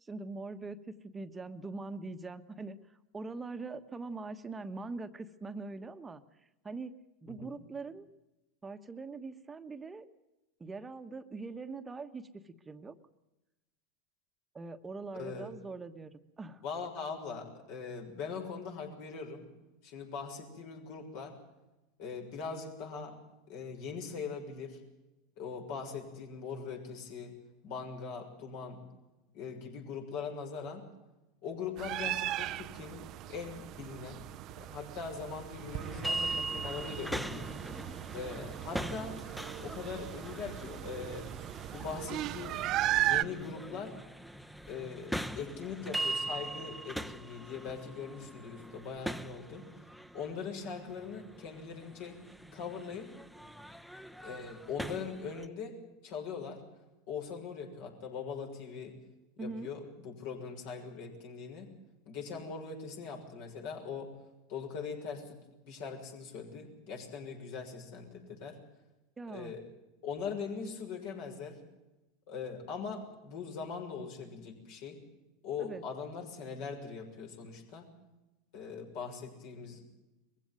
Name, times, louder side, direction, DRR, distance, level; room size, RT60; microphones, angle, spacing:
voice 1, 0.0-6.9 7.2-8.1 8.6-10.1 10.6-12.9 14.5-16.6 59.4-59.7 69.2-69.5 75.6-75.8, right 3 dB, 20° right, 8 dB, 1.3 m, -42 dB
voice 2, 7.3-7.7 15.2-15.5 16.6-19.5 19.8-21.4 22.0-23.2 23.5-24.8 25.4-27.3 27.6-28.8 29.3-30.9 31.4-34.3 34.6-37.5 38.1-39.2 39.6-41.3 41.7-42.6 43.0-43.9 44.7-49.7 50.1-52.2 52.5-53.1 54.2-55.8 56.0-56.6 57.1-58.9 59.4-61.7 62.0-64.1 64.5-65.4 65.6-68.6 69.3-69.6 70.0-71.6 72.3-75.0 75.4-77.9 78.5-79.8, left 5 dB, 65° left, 2 dB, 6.5 m, -41 dB
sound 1, 31.8-43.2, right 15 dB, 50° right, 0.7 m, -37 dB
sound 2, 35.8-55.5, right 1 dB, ahead, 1.0 m, -41 dB
22.0 x 15.5 x 9.0 m, 1.0 s
hypercardioid pair, 95°, 0 cm